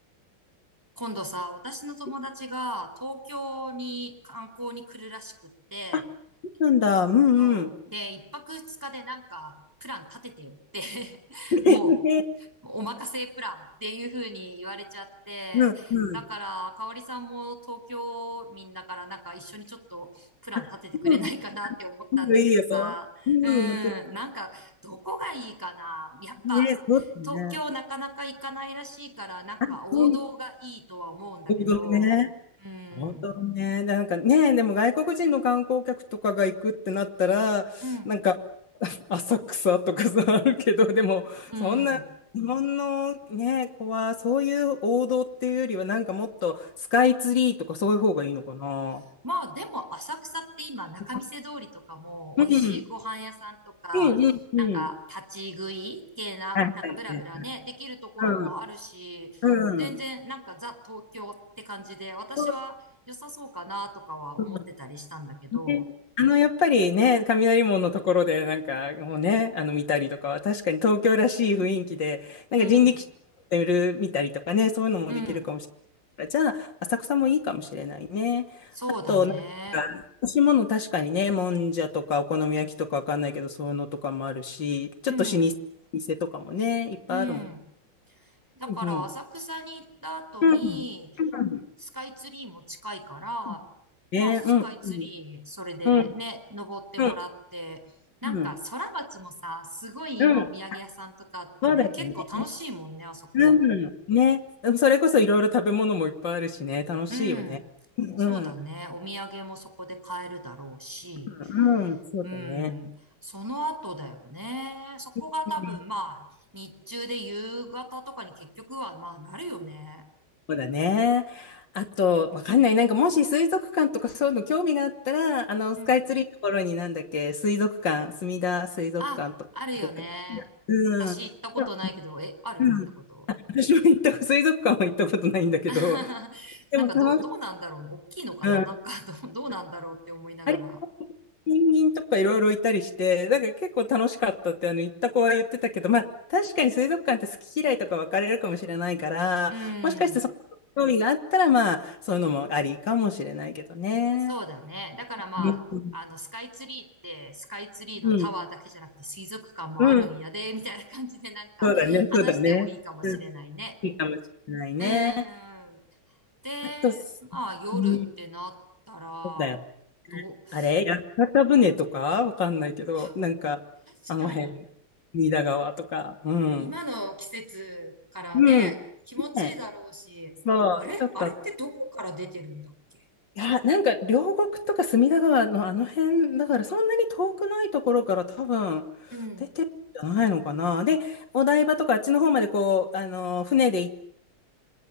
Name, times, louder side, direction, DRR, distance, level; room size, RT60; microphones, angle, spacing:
voice 1, 1.0-6.0 7.4-9.5 9.8-11.9 12.6-15.7 16.1-26.7 27.2-32.1 32.6-33.3 37.8-38.1 41.5-42.1 49.2-54.1 54.6-59.4 59.8-62.7 63.1-65.9 72.6-73.0 75.1-75.5 78.7-79.8 85.1-85.5 87.1-87.6 88.6-91.1 91.8-93.7 94.2-97.8 98.2-103.6 107.1-107.6 108.3-111.6 112.2-112.9 113.2-116.2 116.5-120.0 125.8-125.9 129.0-129.3 129.5-130.5 131.0-132.8 133.1-133.3 135.7-140.8 149.5-150.2 154.3-155.6 155.9-163.8 164.8-165.8 166.4-167.0 167.3-168.6 168.9-169.6 170.1-170.7 172.9-173.1 174.0-174.6 176.6-178.8 179.1-180.3 180.8-182.7 189.1-189.5, equal, 10° right, 9 dB, 4.1 m, -36 dB
voice 2, 6.6-7.7 11.5-12.2 15.5-16.2 21.0-21.3 22.1-22.9 23.3-23.8 26.4-27.6 29.7-30.2 31.5-32.3 33.0-36.0 36.2-38.3 38.8-42.0 42.3-49.0 52.4-52.8 53.9-54.9 56.5-57.4 58.2-58.5 59.4-59.9 62.4-62.5 64.4-64.6 65.5-65.8 66.2-72.9 73.5-75.1 75.5-75.6 76.2-78.4 79.1-79.3 79.7-85.5 85.9-87.4 88.7-89.0 90.4-90.8 91.2-91.7 93.5-93.6 94.1-95.1 95.8-96.1 97.0-97.1 98.2-98.5 100.2-100.4 101.6-102.4 103.3-107.4 108.0-108.5 111.3-112.7 115.6-115.8 120.5-129.3 130.3-131.2 131.6-131.7 132.6-132.9 133.5-136.0 136.7-137.2 138.4-138.7 140.5-140.6 141.5-146.0 146.3-147.3 147.5-149.5 149.8-150.1 150.8-154.3 155.4-155.9 158.0-158.3 159.8-160.1 161.6-162.7 163.0-163.2 163.8-164.2 164.5-165.1 166.8-166.9 167.7-168.1 169.4-169.6 170.1-170.2 170.5-173.6 174.1-174.6 175.1-176.7 178.3-178.7 179.3-179.5 180.4-181.3 183.4-188.8 189.9-194.1, left 6 dB, 60° left, 7 dB, 3.3 m, -24 dB
28.0 x 27.5 x 7.2 m, 0.70 s
omnidirectional pair, 2.3 m